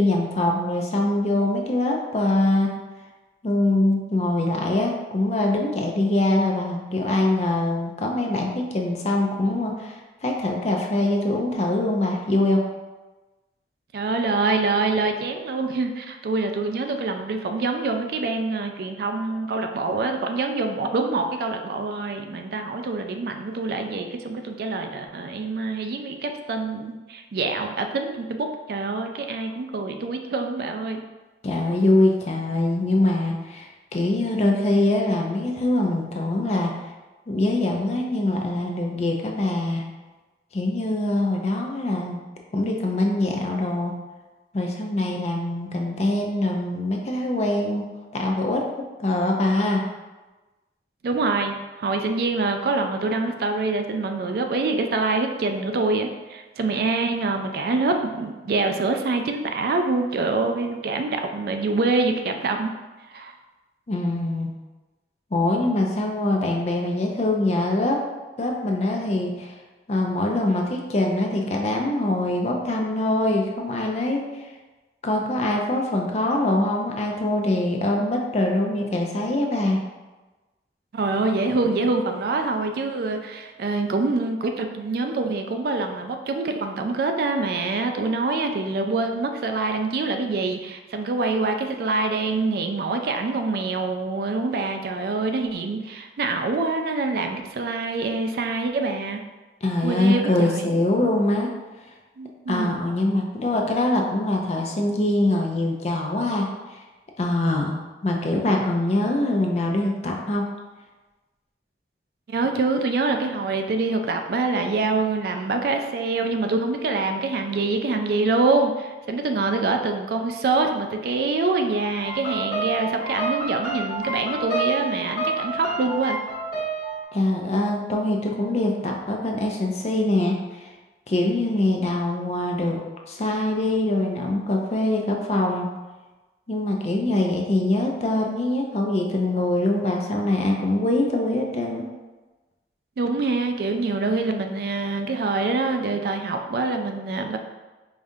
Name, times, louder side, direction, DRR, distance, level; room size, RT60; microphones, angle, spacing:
voice 1, 0.0-2.7 3.4-12.6 31.4-36.7 37.3-39.8 40.5-42.2 42.5-43.9 44.5-47.8 48.1-48.6 49.0-49.8 63.9-64.5 65.3-68.0 68.4-69.5 69.9-74.2 75.0-79.8 99.6-101.5 102.5-106.5 107.2-110.5 127.1-130.7 131.1-132.8 133.1-135.7 136.5-141.9, left 1 dB, 35° left, 1 dB, 0.4 m, -23 dB
voice 2, 13.9-31.0 51.0-62.7 63.1-63.3 80.9-99.2 99.8-100.7 102.2-102.8 112.3-126.2 143.0-147.4, right 3 dB, 55° right, 5 dB, 0.3 m, -25 dB
sound 1, 122.0-127.0, right 3 dB, 75° left, 1.4 m, -28 dB
5.0 x 2.4 x 2.6 m, 1.2 s
head